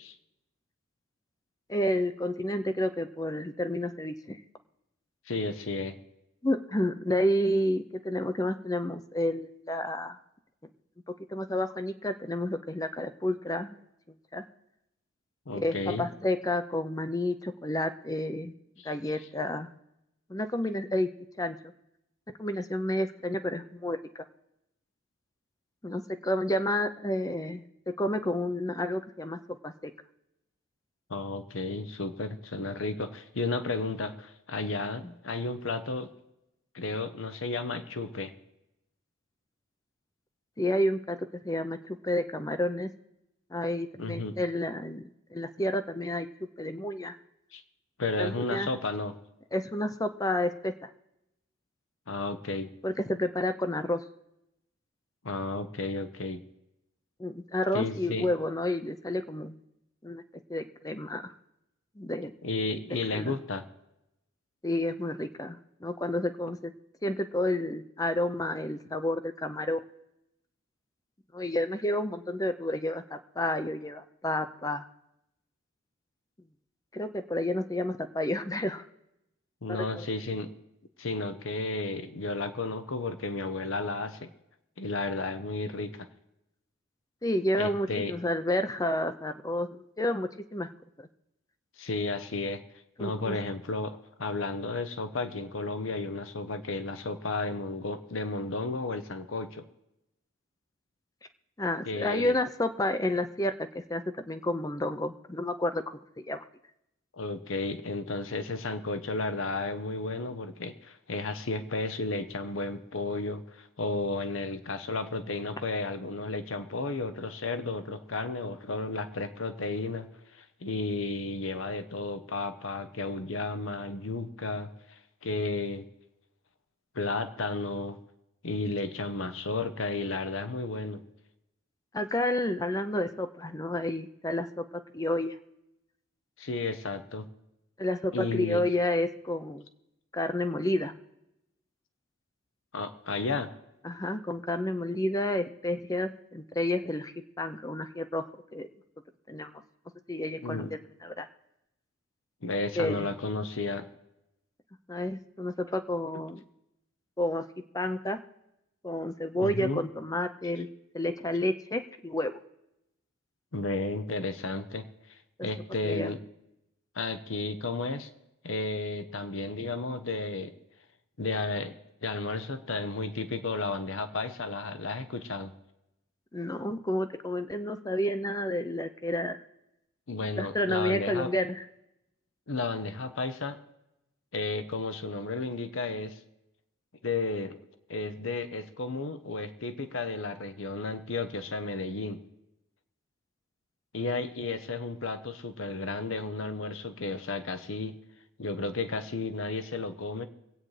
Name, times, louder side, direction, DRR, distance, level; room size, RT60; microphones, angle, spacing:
voice 1, 1.7-4.4 6.4-10.2 11.3-13.7 14.3-14.4 15.6-18.5 18.8-19.7 20.3-21.1 21.4-21.6 22.4-24.2 25.8-29.4 29.6-29.9 35.0-35.1 40.6-42.9 43.5-45.0 45.3-46.3 46.6-47.2 48.2-48.7 49.5-50.9 52.8-54.0 57.2-59.5 60.0-60.2 60.5-61.3 62.0-62.3 63.1-63.3 64.6-66.7 67.0-69.8 71.3-74.8 76.9-78.8 80.0-80.1 87.2-89.7 90.0-90.7 93.0-93.4 101.6-105.8 106.2-106.4 131.9-134.6 134.9-135.4 137.8-139.6 140.1-140.9 143.8-148.7 149.3-149.6 150.1-151.3 152.8-153.1 154.9-156.4 157.2-157.4 157.7-158.2 158.8-160.7 160.9-162.4 165.4-165.5 165.8-166.1 176.3-179.4 180.4-181.6, left 1 dB, 15° left, 10 dB, 0.5 m, -30 dB
voice 2, 5.3-5.9 15.5-16.1 18.8-18.9 31.1-36.1 36.7-38.3 44.0-44.3 47.5-47.6 48.0-49.1 52.1-52.7 55.2-56.4 57.7-58.3 62.4-63.6 79.6-80.5 81.0-84.3 84.8-86.1 87.6-88.1 91.8-92.6 93.0-99.6 101.9-102.3 107.1-125.8 126.9-128.0 128.4-131.0 136.4-137.3 138.1-138.6 142.7-143.5 150.4-150.7 152.4-153.9 159.4-159.8 163.5-164.9 165.4-166.2 166.9-168.1 168.4-170.5 171.2-171.7 172.0-175.5 180.1-181.3 182.5-183.6 184.3-186.2 187.0-187.6 187.9-192.2 193.9-197.9 198.4-200.3, left 3 dB, 80° left, 10 dB, 0.8 m, -33 dB
25.0 x 8.9 x 3.3 m, 0.87 s
head